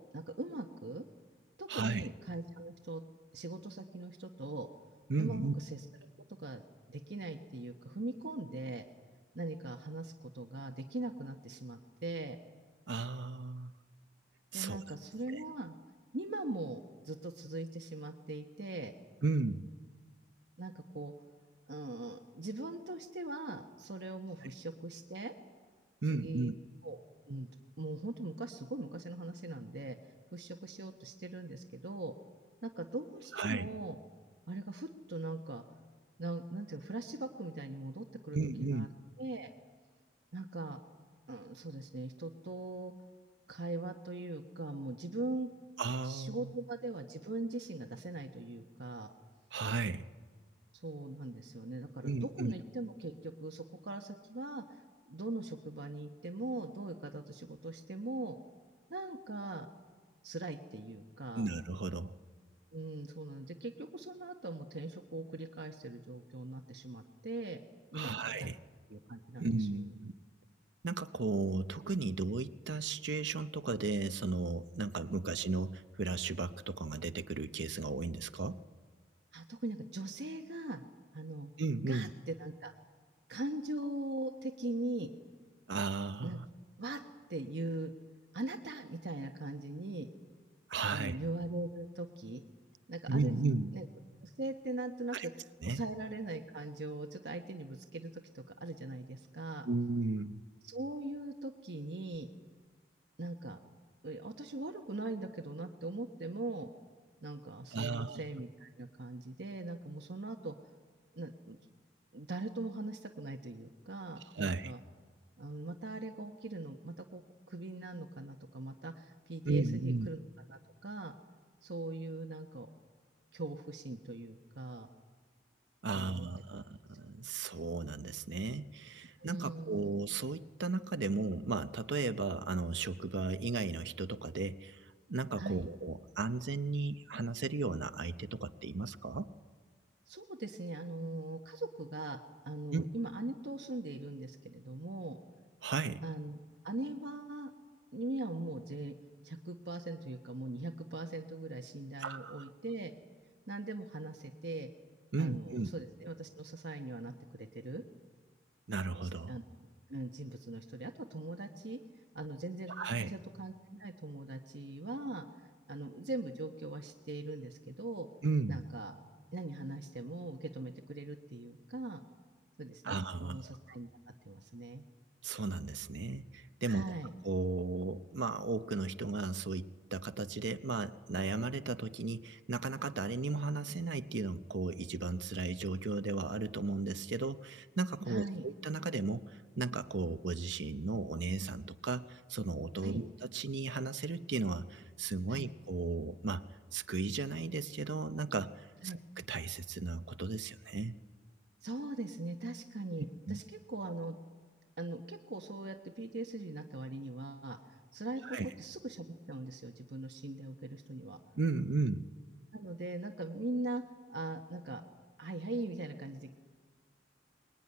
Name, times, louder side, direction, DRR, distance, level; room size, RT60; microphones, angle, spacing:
voice 1, 0.1-1.0 1.6-3.0 3.3-4.7 5.2-5.8 6.4-6.6 6.9-8.8 9.3-12.4 14.5-15.7 16.1-18.9 20.6-21.1 21.7-25.3 26.1-26.5 26.8-27.0 27.3-27.5 27.8-30.0 30.3-32.1 32.6-34.0 34.5-35.6 36.2-38.9 39.2-39.5 40.3-40.8 41.3-42.9 43.5-45.5 46.0-49.1 50.8-54.6 55.1-58.4 58.9-59.7 60.2-61.5 62.7-67.6 67.9-68.5 68.9-69.8 75.1-75.2 79.3-80.8 81.1-81.5 81.9-82.7 83.3-85.1 86.2-86.4 86.8-87.0 87.3-87.9 88.3-90.1 90.9-92.4 92.9-93.3 93.7-93.8 94.2-95.3 95.6-99.7 100.6-102.3 103.2-103.6 104.0-106.7 107.2-110.5 111.1-111.6 112.1-114.8 115.4-117.2 117.5-120.2 120.5-121.1 121.6-122.7 123.3-124.9 125.9-126.2 127.2-127.3 129.2-129.9 135.4-135.7 140.1-142.2 142.4-145.2 146.0-146.4 146.6-147.5 147.9-149.0 149.2-152.9 153.5-154.7 155.2-157.8 159.0-159.4 159.9-161.8 162.1-163.5 163.8-168.1 168.5-168.9 169.3-172.0 172.6-173.9 174.2-174.8 176.6-177.1 188.1-188.4 192.8-193.0 195.3-195.5 198.8-199.0 201.6-203.4 203.7-204.1 204.8-207.6 207.9-211.2 212.5-213.8 214.1-214.8 215.2-216.5, right 2 dB, 70° right, 4 dB, 1.2 m, -41 dB
voice 2, 1.7-2.0 5.1-5.5 12.9-13.7 14.5-14.8 15.3-15.4 19.2-19.7 26.0-26.5 33.3-33.7 38.3-38.9 45.8-46.5 49.5-50.1 52.0-52.5 61.4-62.1 67.9-68.5 69.4-70.1 70.8-78.6 81.6-82.1 85.7-86.5 90.7-91.2 93.1-93.8 95.1-95.3 95.6-95.8 99.6-100.4 107.7-108.2 114.3-114.7 119.4-120.1 125.8-139.3 142.7-142.8 145.6-146.0 152.0-152.5 155.1-155.7 158.7-159.4 162.8-163.1 168.2-168.6 172.8-173.5 175.2-176.9 177.2-196.4 196.7-200.9 203.3-203.4 208.2-208.5 211.4-212.1, right 3 dB, 85° right, 11 dB, 0.8 m, -35 dB
24.0 x 21.5 x 9.7 m, 1.5 s
head